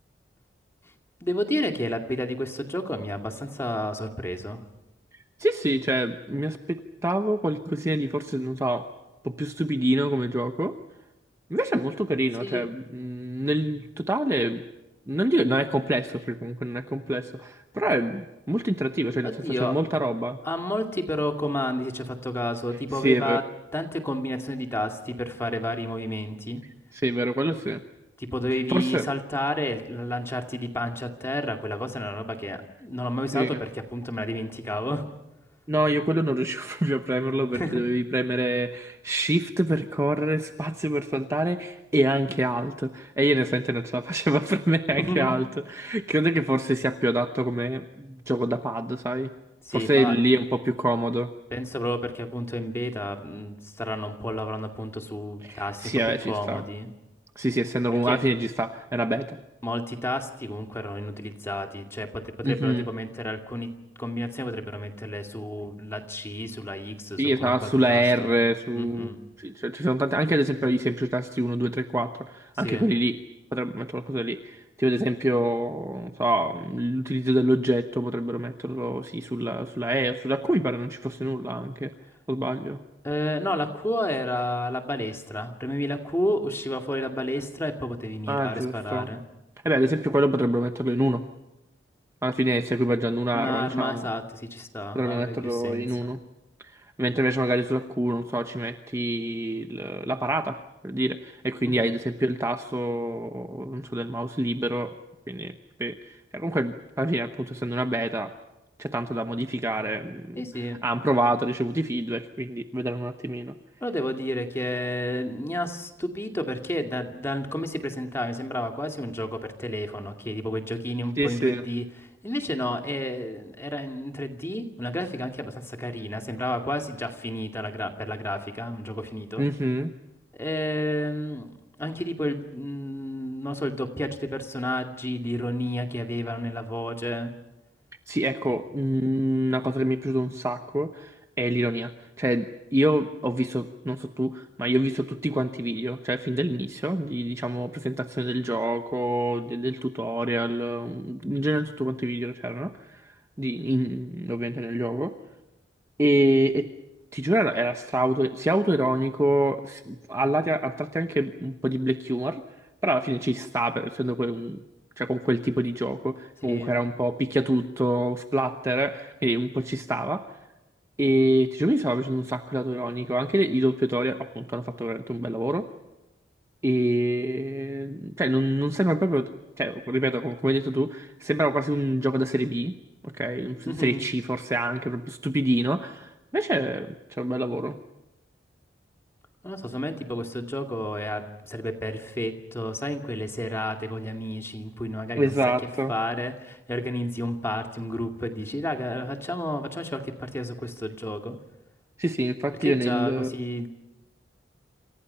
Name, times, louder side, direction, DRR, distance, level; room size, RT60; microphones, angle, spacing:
voice 1, 1.2-4.6 12.4-12.7 19.2-19.7 20.4-23.4 23.7-26.6 28.2-35.0 37.5-37.8 45.0-45.3 49.6-50.1 51.5-55.9 56.3-56.9 58.1-58.2 59.6-63.7 64.0-68.3 68.8-69.2 72.5-72.9 83.0-89.2 93.3-95.9 101.8-101.9 110.4-110.8 113.8-129.5 130.3-131.5 131.8-137.3 166.5-166.7 183.7-184.0 189.4-195.3 195.9-201.4 202.6-203.7, left 1 dB, 15° left, 4 dB, 2.3 m, -31 dB
voice 2, 5.1-8.8 9.2-10.7 11.5-14.6 15.1-20.4 22.9-23.4 26.9-27.8 28.5-29.0 33.3-33.6 35.7-49.3 49.7-51.3 55.4-56.6 57.4-59.4 62.4-62.9 67.2-69.1 69.4-73.2 73.5-81.9 82.3-82.8 88.3-89.1 89.6-91.2 92.2-94.0 94.9-96.2 96.6-100.6 100.8-104.9 105.3-108.3 108.8-110.4 110.8-113.6 121.2-121.6 129.4-129.9 138.1-141.9 142.2-155.1 156.0-156.7 157.1-162.4 162.8-164.6 165.0-170.2 171.0-175.7 176.6-179.3 179.6-182.7 183.0-187.7 195.2-195.9 202.0-203.4, right 1 dB, 15° right, 7 dB, 1.0 m, -26 dB
28.0 x 26.5 x 5.7 m, 1.0 s
head